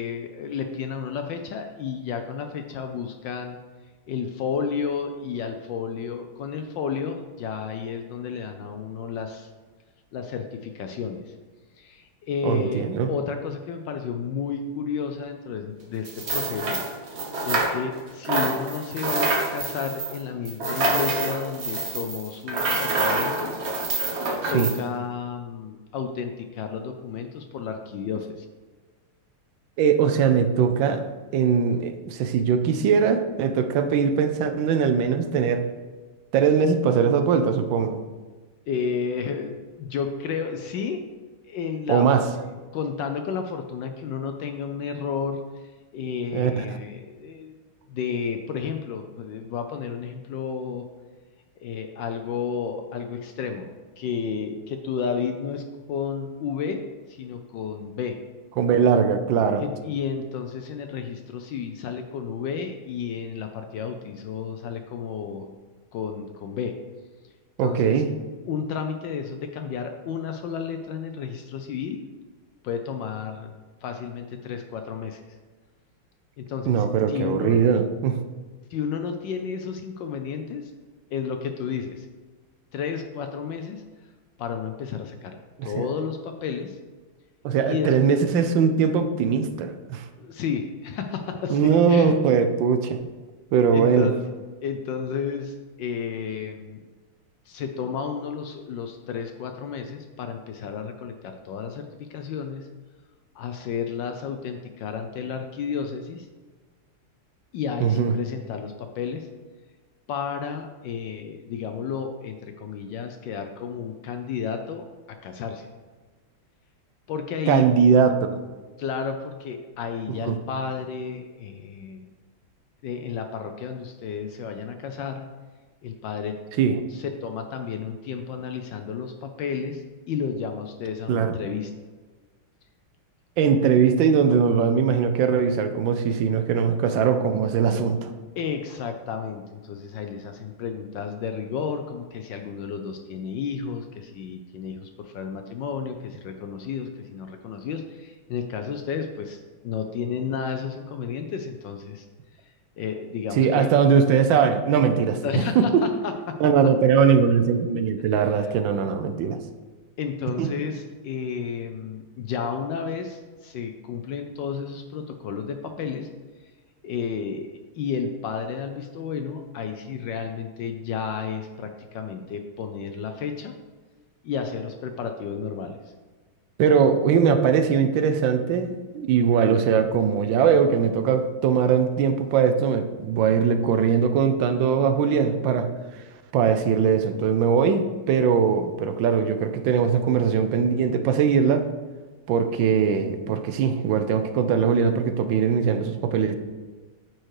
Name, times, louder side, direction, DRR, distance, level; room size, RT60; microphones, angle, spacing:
voice 1, 0.0-3.6 4.1-9.5 10.1-11.3 11.8-16.8 17.4-23.6 24.5-28.5 38.7-41.0 41.5-42.1 42.7-45.4 45.9-47.5 47.9-50.9 51.6-58.2 59.6-65.5 65.9-66.8 67.6-68.1 68.4-72.0 72.6-73.5 73.8-75.2 76.4-77.6 78.7-80.7 81.1-82.1 82.7-83.8 84.4-86.8 87.7-88.0 90.2-92.1 93.7-94.3 94.6-96.8 97.5-102.7 103.3-106.3 107.5-109.3 110.1-115.7 117.1-117.8 118.8-122.1 122.8-125.3 125.8-126.4 126.9-131.7 138.4-152.0 152.8-153.7 155.2-156.4 158.2-158.5 160.0-166.1 166.8-173.5 174.2-175.8, left 6 dB, 75° left, 6 dB, 1.1 m, -32 dB
voice 2, 12.4-13.1 24.4-24.7 29.8-31.1 31.3-35.7 36.3-38.0 41.9-42.2 46.3-46.6 58.6-59.6 67.6-68.1 76.7-78.2 85.6-85.9 87.4-90.1 91.5-93.0 93.5-94.1 107.8-108.1 117.5-118.3 120.1-120.4 126.6-126.8 131.1-131.3 133.4-138.1 153.4-155.8 156.4-159.4 160.4-160.5 176.6-185.7 186.3-191.7 192.3-196.4, right 7 dB, 70° right, 8 dB, 1.3 m, -21 dB
sound 1, 16.1-18.0 18.2-24.8, right 2 dB, 40° right, 1.2 m, -26 dB
9.2 x 4.5 x 4.7 m, 1.3 s
omnidirectional pair, 2.4 m